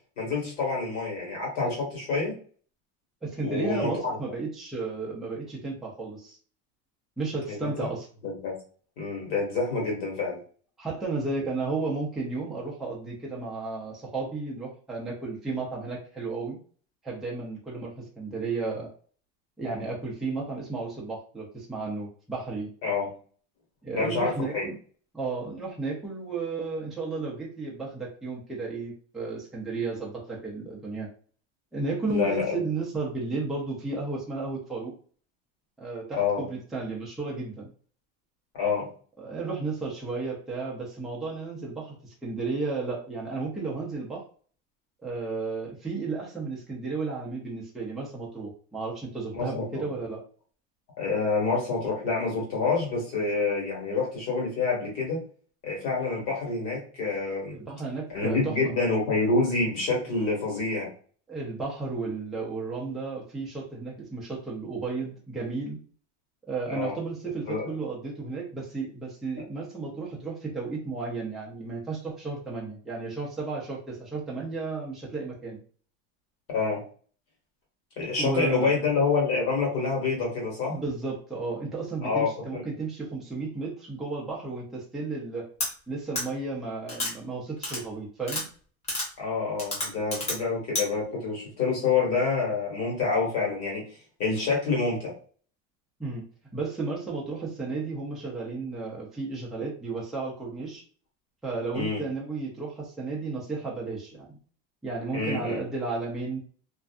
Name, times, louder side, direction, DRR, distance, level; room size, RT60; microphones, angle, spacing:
voice 1, 0.2-2.3 3.4-4.1 7.5-7.9 8.2-8.5 9.0-10.4 22.8-23.1 23.9-24.7 32.1-32.6 36.2-36.4 38.6-38.9 49.3-49.8 51.0-55.2 55.6-57.5 58.1-60.9 66.7-67.0 67.5-67.7 76.5-76.8 78.0-80.8 82.0-82.6 89.2-93.8 94.2-95.1 101.7-102.0 105.1-105.6, left 4 dB, 50° left, -2 dB, 1.3 m, -27 dB
voice 2, 3.2-6.4 7.2-8.1 10.8-16.6 17.0-18.9 19.6-22.7 23.8-24.8 25.1-31.1 31.7-34.9 35.8-37.7 39.2-44.2 45.0-50.2 57.5-58.7 61.3-65.8 66.5-75.6 78.2-78.7 80.7-85.5 85.9-88.4 96.0-96.2 96.5-100.8 101.4-104.4 104.8-106.4, right 3 dB, ahead, -5 dB, 0.4 m, -33 dB
sound 1, 85.6-85.7 86.1-86.2 86.9-87.1 87.6-87.8 88.2-88.4 88.9-89.1 89.6-90.4 90.7-90.8, left 1 dB, 20° left, 0.7 m, -29 dB
2.5 x 2.4 x 2.2 m, 0.42 s
cardioid pair, 170°, 31 cm